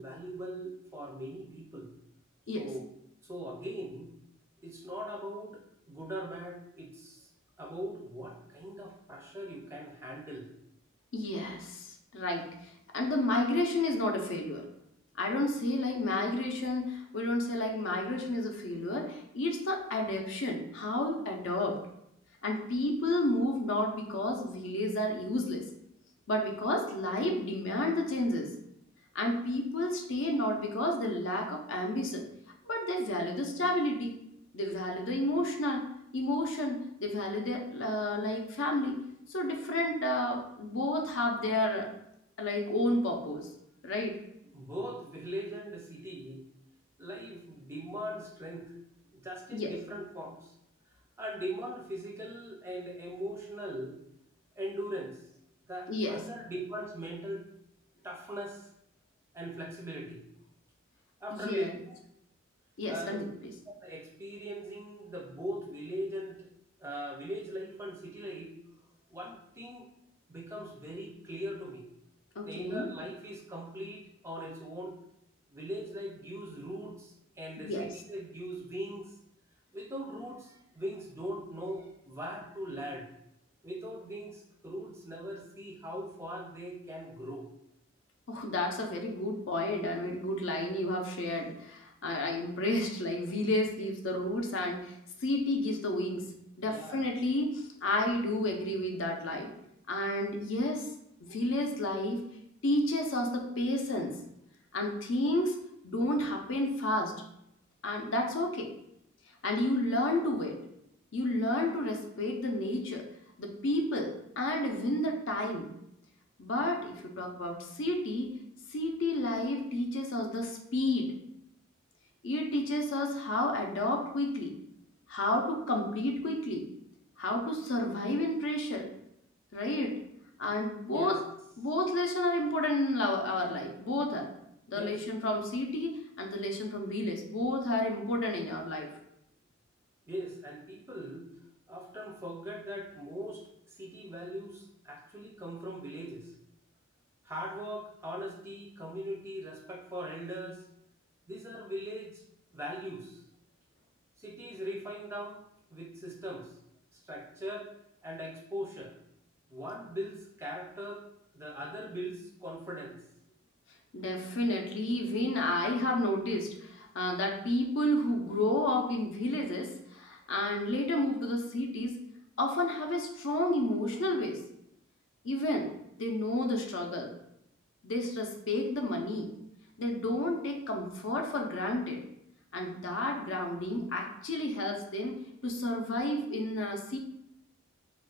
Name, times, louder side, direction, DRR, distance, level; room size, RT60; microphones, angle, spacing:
voice 1, 0.0-1.9 2.5-2.8 3.2-4.1 4.6-5.6 5.9-7.3 7.6-10.5 44.4-46.4 47.0-48.7 49.1-50.5 51.2-54.0 54.5-55.2 55.7-57.4 58.0-58.7 59.3-60.2 61.2-61.7 62.9-63.2 63.7-66.5 66.8-68.5 69.1-69.9 70.3-71.8 72.4-74.9 75.5-79.1 79.7-83.1 83.6-87.5 96.7-97.1 130.9-131.2 134.7-135.0 140.1-141.3 141.7-146.3 147.2-150.6 151.3-152.2 152.5-153.2 154.2-155.4 155.7-156.5 156.9-157.7 158.0-158.9 159.5-161.0 161.3-163.0, equal, 15° right, -2 dB, 0.4 m, -40 dB
voice 2, 11.1-14.6 15.2-21.8 22.4-25.6 26.3-28.5 29.1-32.2 32.6-34.1 34.5-35.8 36.1-39.0 39.3-41.9 42.4-43.5 43.8-44.2 49.5-49.7 55.9-56.2 61.3-61.7 62.8-63.3 72.4-72.9 77.6-77.8 88.3-96.2 96.6-99.5 99.9-100.9 101.2-102.2 102.6-104.2 104.7-105.6 105.8-107.1 107.8-108.7 109.4-110.6 111.1-113.0 113.4-115.7 116.4-118.3 118.7-121.1 122.2-124.5 125.1-126.7 127.2-128.9 129.5-129.9 130.4-131.2 131.6-134.3 134.7-135.9 136.2-138.9 163.9-172.0 172.4-174.4 175.2-175.7 176.0-177.1 177.8-179.3 179.8-182.0 182.5-187.0, left 1 dB, 70° left, 2 dB, 0.5 m, -31 dB
2.4 x 2.1 x 3.8 m, 0.77 s
head